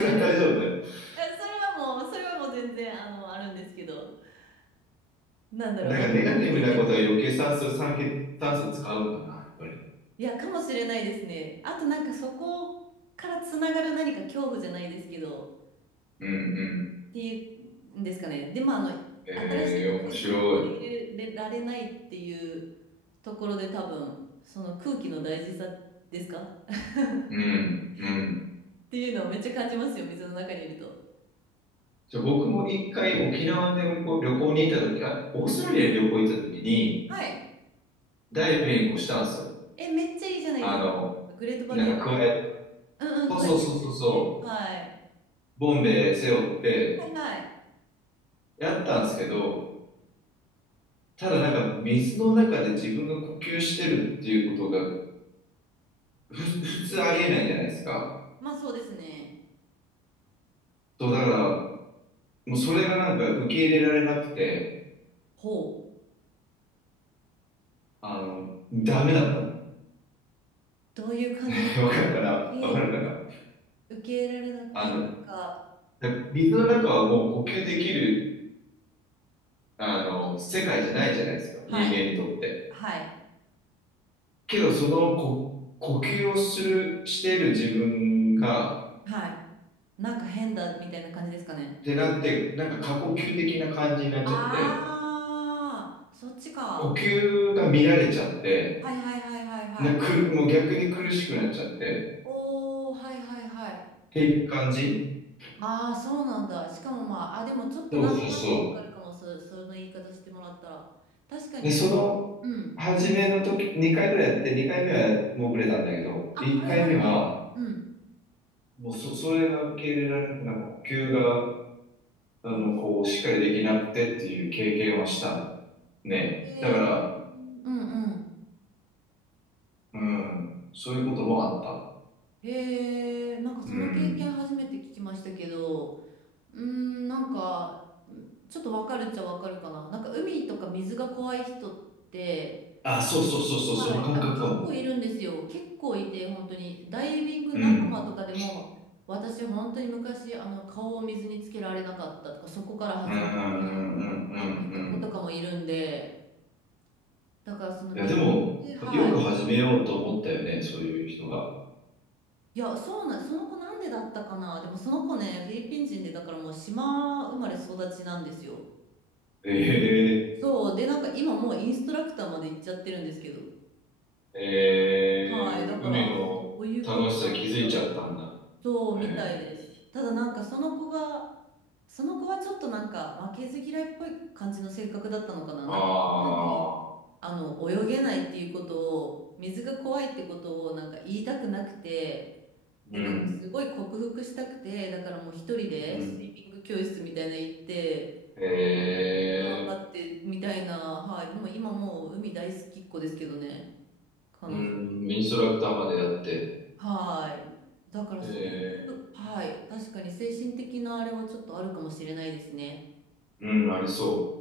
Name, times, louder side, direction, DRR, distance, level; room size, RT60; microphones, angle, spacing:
voice 1, 0.0-1.2 5.8-8.1 8.4-9.8 16.2-16.8 19.3-20.6 27.3-28.3 32.1-36.9 38.3-39.4 40.6-41.0 41.7-42.4 43.3-44.3 45.6-46.9 48.6-49.6 51.2-54.9 56.3-58.1 61.0-61.6 62.5-64.6 68.0-68.4 68.7-69.5 71.5-73.4 74.7-75.0 76.3-78.2 79.8-82.5 84.5-85.3 85.8-88.7 91.8-94.7 96.8-98.7 99.8-102.0 104.1-105.0 105.4-105.5 107.9-108.6 111.6-112.1 112.8-117.3 118.8-121.5 122.4-125.4 126.0-126.3 126.6-127.0 129.9-130.4 130.7-131.8 133.6-134.1 142.8-144.6 147.5-147.8 148.3-148.4 153.0-155.0 157.9-158.4 158.9-161.5 169.4-170.2 174.3-176.4 176.8-178.3 178.9-179.2 185.7-186.9 192.8-193.3 195.9-196.1 198.4-199.7 204.5-206.4 208.2-208.8 209.2-209.3 213.4-214.2, left 1 dB, 5° left, -8 dB, 1.4 m, -25 dB
voice 2, 1.2-4.5 5.5-6.8 10.2-12.7 13.2-15.4 17.1-19.0 19.4-19.7 20.0-20.4 20.8-22.6 23.2-24.2 24.4-25.7 26.1-27.3 28.0-28.1 28.9-30.9 37.1-37.4 39.8-40.8 41.4-41.9 43.0-43.5 44.0-44.9 47.0-47.4 58.4-59.3 65.4-65.8 71.0-71.7 72.0-72.1 72.5-72.8 73.9-74.9 75.3-75.6 81.7-81.9 82.7-83.1 89.1-89.4 90.0-91.7 94.2-95.9 96.1-96.9 98.8-100.0 102.2-103.8 105.6-110.8 111.3-111.8 112.4-112.7 116.3-117.1 117.5-117.8 122.5-122.8 126.4-126.8 127.3-128.2 132.4-135.9 136.5-137.7 138.1-138.2 138.5-141.7 142.1-142.5 143.8-148.6 149.1-153.7 155.0-156.1 157.5-158.1 158.6-159.1 162.5-168.6 170.4-173.5 175.3-176.1 176.4-177.3 177.6-177.7 178.6-179.6 179.9-181.2 181.9-185.8 186.1-186.7 187.2-189.1 189.4-192.3 192.9-193.2 193.4-198.1 199.4-203.6 204.4-204.7 206.8-207.4 207.9-212.8, right 3 dB, 70° right, 2 dB, 0.6 m, -33 dB
2.7 x 2.6 x 2.5 m, 0.85 s
cardioid pair, 125°, 15 cm